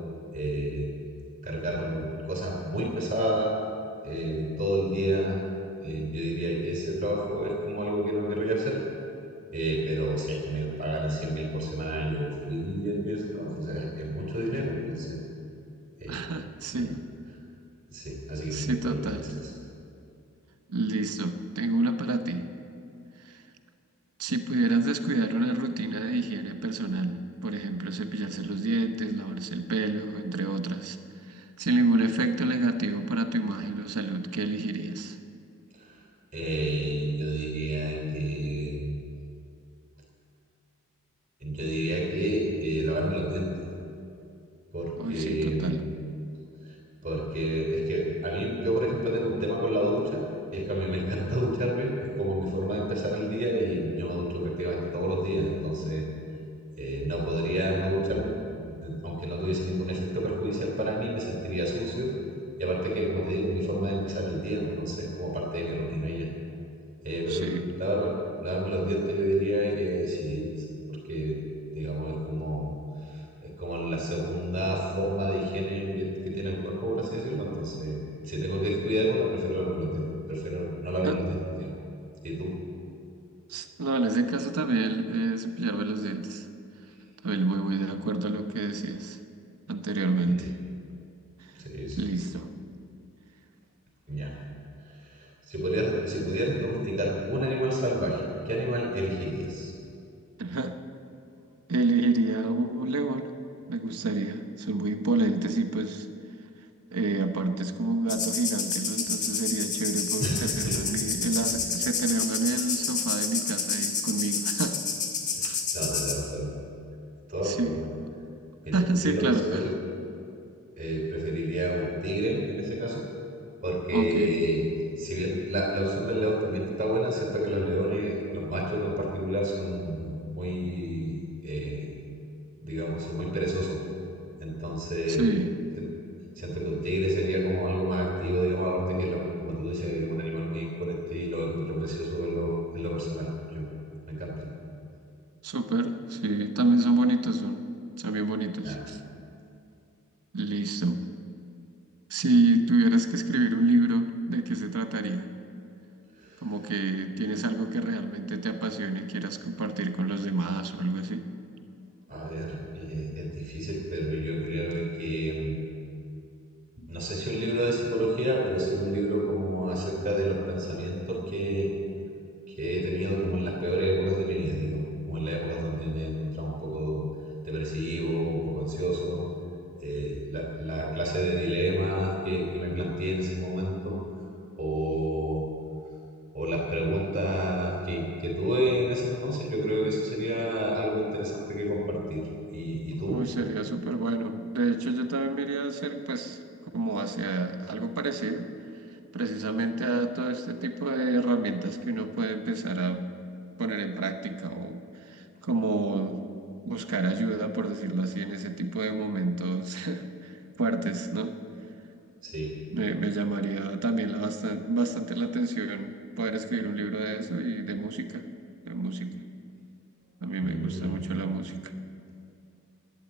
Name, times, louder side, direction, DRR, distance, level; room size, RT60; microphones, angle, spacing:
voice 1, 0.3-0.9 1.4-3.5 4.0-5.4 5.8-8.8 9.5-15.2 16.0-16.2 16.8-16.9 17.9-19.5 35.8-36.0 36.3-39.1 41.4-43.5 44.7-45.9 46.6-46.8 47.0-50.3 50.5-56.0 56.8-62.1 62.6-66.3 67.0-68.2 68.4-71.4 71.7-72.8 73.1-81.7 82.2-82.5 90.4-90.5 91.6-92.1 94.1-94.3 94.9-99.7 110.2-110.8 115.3-115.5 115.7-116.5 117.3-117.8 118.6-119.7 120.8-123.1 123.6-124.6 125.0-132.0 132.6-133.8 134.4-135.2 135.8-135.9 136.4-143.7 144.1-144.5 148.6-148.8 156.2-156.5 162.1-165.6 166.9-171.7 172.5-177.0 177.4-179.2 179.8-183.9 184.6-185.4 186.3-192.3 192.5-193.2 212.2-212.5 220.4-221.0, equal, 35° right, -1 dB, 3.2 m, -29 dB
voice 2, 16.1-17.0 18.5-19.2 20.7-22.5 24.2-31.0 31.3-35.2 45.0-45.8 67.3-67.7 81.0-81.3 83.5-86.4 87.2-89.2 89.7-90.5 92.0-92.5 100.4-100.8 101.7-103.3 103.7-106.1 106.9-114.8 115.4-115.6 117.4-117.7 118.7-119.6 123.9-124.4 135.2-135.5 145.4-147.6 148.0-149.0 150.3-151.0 152.1-155.3 156.4-161.2 193.1-196.4 196.7-198.5 199.1-203.0 203.6-204.8 205.1-206.2 206.6-210.3 210.6-211.3 212.7-218.2 218.6-219.3 220.2-221.5, right 2 dB, 90° right, 9 dB, 0.8 m, -28 dB
sound 1, 108.1-116.1, left 5 dB, 35° left, 1.5 m, -30 dB
11.5 x 11.5 x 7.4 m, 2.5 s
head